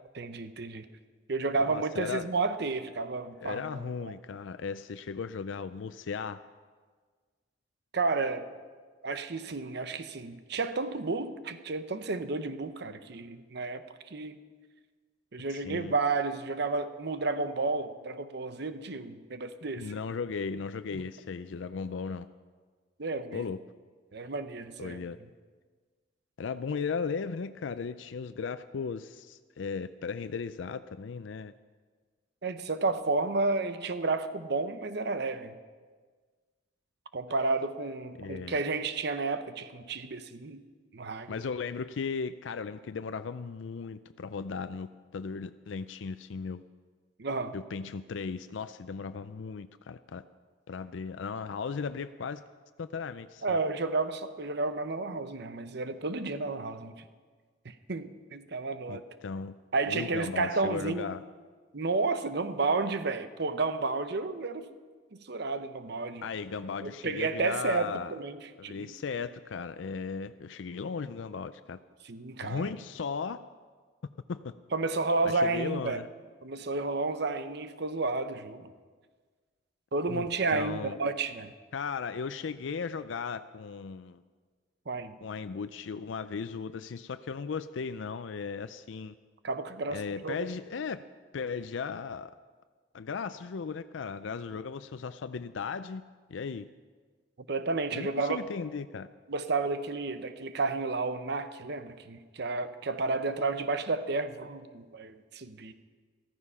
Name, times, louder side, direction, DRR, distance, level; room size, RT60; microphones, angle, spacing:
voice 1, 0.1-0.8 1.3-3.8 7.9-8.5 9.0-14.4 15.3-19.9 20.9-21.0 23.0-23.5 24.1-25.0 32.4-35.6 37.1-40.6 40.9-41.4 47.2-47.5 53.4-57.0 57.6-59.0 59.7-61.1 61.7-64.7 65.1-66.2 66.8-68.9 72.0-72.7 74.7-76.0 76.4-78.7 79.9-81.5 84.9-85.1 89.4-90.5 97.5-98.4 99.3-105.7, right 3 dB, 60° right, 10 dB, 0.9 m, -31 dB
voice 2, 1.6-2.3 3.4-6.4 15.5-15.9 19.8-22.3 23.3-23.6 24.8-25.2 26.4-31.5 38.2-38.6 41.3-46.6 47.5-50.2 50.7-52.4 52.8-53.6 58.9-59.6 59.9-61.2 66.2-68.1 68.6-71.8 72.4-73.4 74.3-74.5 75.2-76.1 80.1-81.0 81.7-84.2 85.2-89.1 89.9-91.0 91.3-92.3 92.9-96.0 96.3-96.7 97.9-99.1, left 5 dB, 75° left, 12 dB, 0.4 m, -36 dB
14.5 x 14.0 x 5.6 m, 1.5 s
head